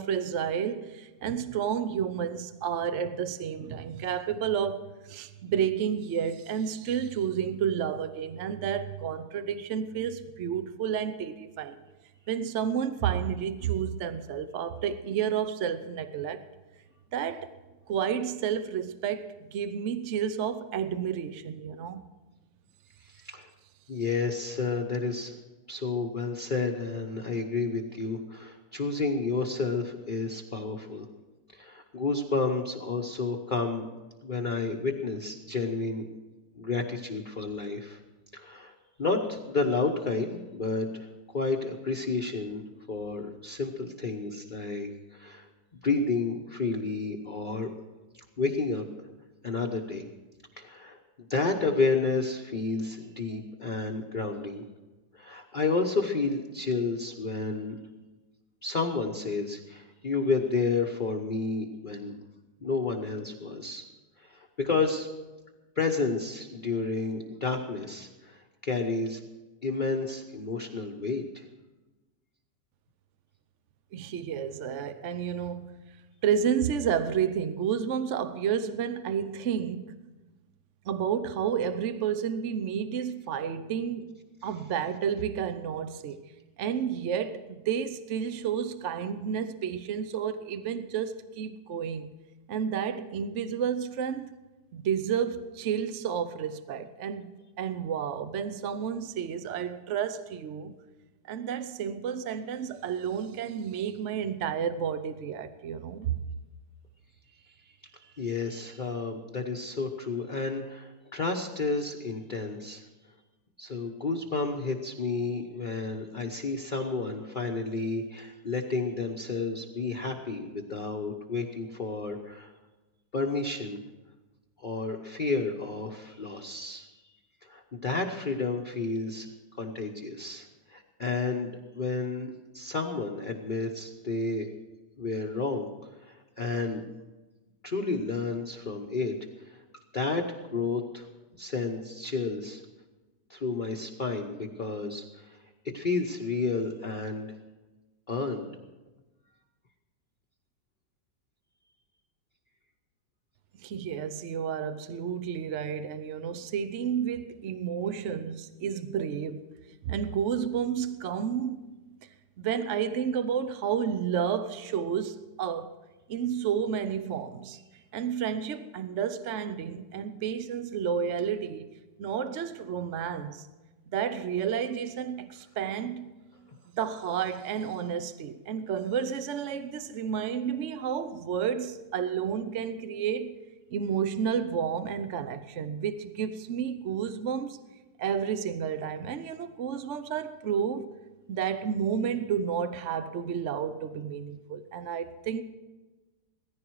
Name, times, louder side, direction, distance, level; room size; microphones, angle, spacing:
voice 1, 0.0-11.8 12.3-16.4 17.1-17.5 17.9-22.0 73.9-75.7 76.2-80.0 80.9-84.1 84.4-86.3 86.6-92.1 92.5-94.4 94.7-100.8 101.3-106.2 153.6-159.4 159.8-161.6 162.4-165.7 166.1-167.6 167.9-171.7 172.0-173.5 173.9-176.1 176.7-183.4 183.7-187.6 188.0-190.9 191.3-195.4, right 8 dB, 60° right, 0.8 m, -31 dB
voice 2, 23.1-23.5 23.9-25.4 25.7-31.1 31.5-33.9 34.2-36.0 36.6-38.0 38.3-42.6 42.9-45.5 45.8-47.7 48.4-49.1 49.4-50.0 50.6-54.6 55.1-57.8 58.6-62.1 62.6-63.8 64.2-65.1 65.8-69.2 69.6-71.5 108.0-112.8 113.6-122.5 123.1-123.8 124.6-126.9 127.4-129.3 129.6-131.5 131.7-134.5 135.0-135.7 136.0-136.8 137.6-139.6 139.9-140.2 140.5-141.1 141.4-142.6 143.3-145.4 145.6-147.3 148.1-148.5, left 3 dB, 35° left, 0.9 m, -31 dB
17.0 x 14.5 x 4.7 m
omnidirectional pair, 2.0 m